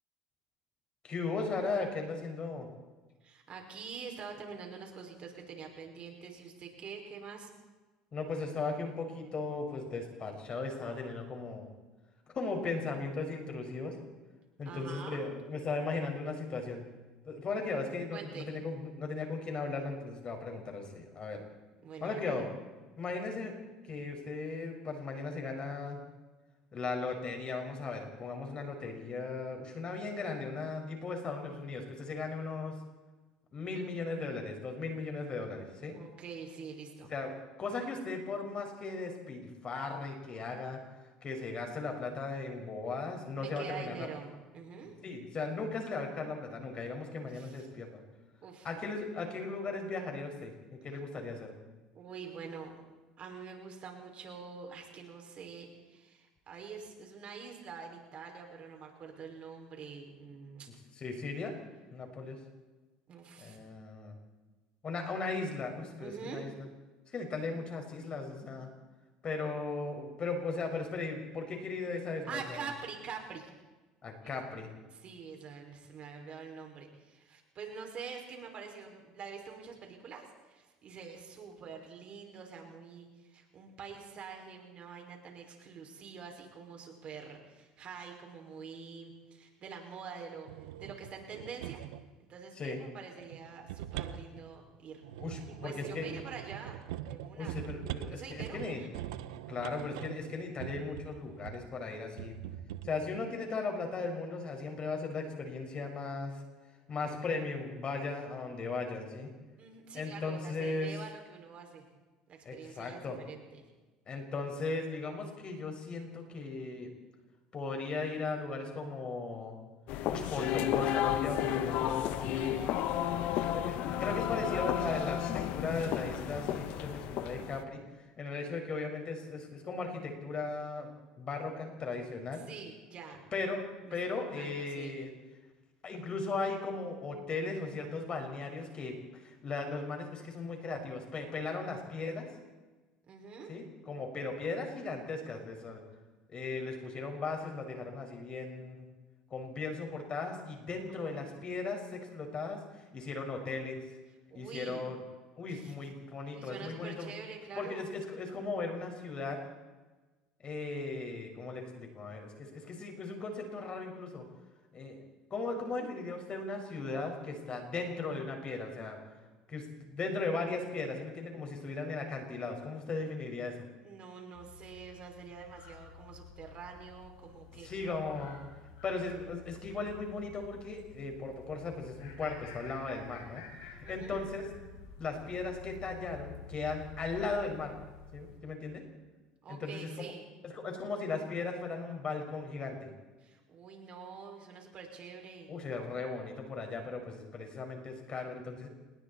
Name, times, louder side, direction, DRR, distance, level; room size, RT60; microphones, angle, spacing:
voice 1, 1.0-2.7 8.1-11.7 12.3-14.0 14.6-16.8 17.2-21.4 22.0-22.5 23.0-23.6 23.9-26.0 26.7-32.8 33.5-36.0 37.1-37.3 37.6-40.8 41.2-44.1 45.0-48.0 48.6-51.5 61.0-61.5 61.9-62.4 63.4-64.2 64.8-66.5 67.1-68.7 69.2-72.6 74.0-74.7 92.6-92.8 95.2-96.1 97.4-98.8 99.5-102.4 102.8-106.4 106.9-109.3 109.9-110.9 112.5-113.2 114.1-116.9 117.5-119.6 120.1-121.9 123.5-127.8 128.2-130.9 131.2-132.4 133.3-133.6 133.9-135.1 135.8-142.3 143.5-145.8 146.3-148.9 149.3-153.8 154.3-155.0 155.4-157.1 157.5-159.4 160.4-164.2 164.7-165.0 165.3-169.0 169.5-173.7 177.6-178.4 178.8-184.5 185.0-187.8 188.1-188.8 189.5-190.1 190.4-192.9 195.5-198.7, left 3 dB, 40° left, 3 dB, 5.5 m, -37 dB
voice 2, 3.2-7.5 14.6-15.2 18.1-18.5 21.8-22.4 35.9-37.1 43.4-44.9 47.3-47.7 48.4-48.7 51.9-52.8 53.2-60.7 63.1-63.6 66.0-66.5 72.3-73.5 74.2-74.4 74.9-91.8 92.2-95.0 95.5-97.5 98.0-98.9 109.6-111.9 112.3-113.7 122.2-122.8 132.4-133.2 133.9-134.0 134.4-135.0 143.1-143.5 150.9-151.3 154.3-154.8 155.5-155.7 156.3-157.9 173.8-178.0 183.8-184.2 189.4-190.2 193.2-195.5, right 5 dB, 45° right, 2 dB, 5.6 m, -46 dB
sound 1, 90.5-92.1 93.2-101.7 102.2-103.0, right 11 dB, 90° right, 1.0 m, -43 dB
sound 2, 119.9-127.6, left 11 dB, 65° left, 1.5 m, -32 dB
sound 3, 174.3-188.4, left 6 dB, 80° left, 6.5 m, -51 dB
28.5 x 21.0 x 4.3 m, 1.2 s
supercardioid pair, 90°, 3 cm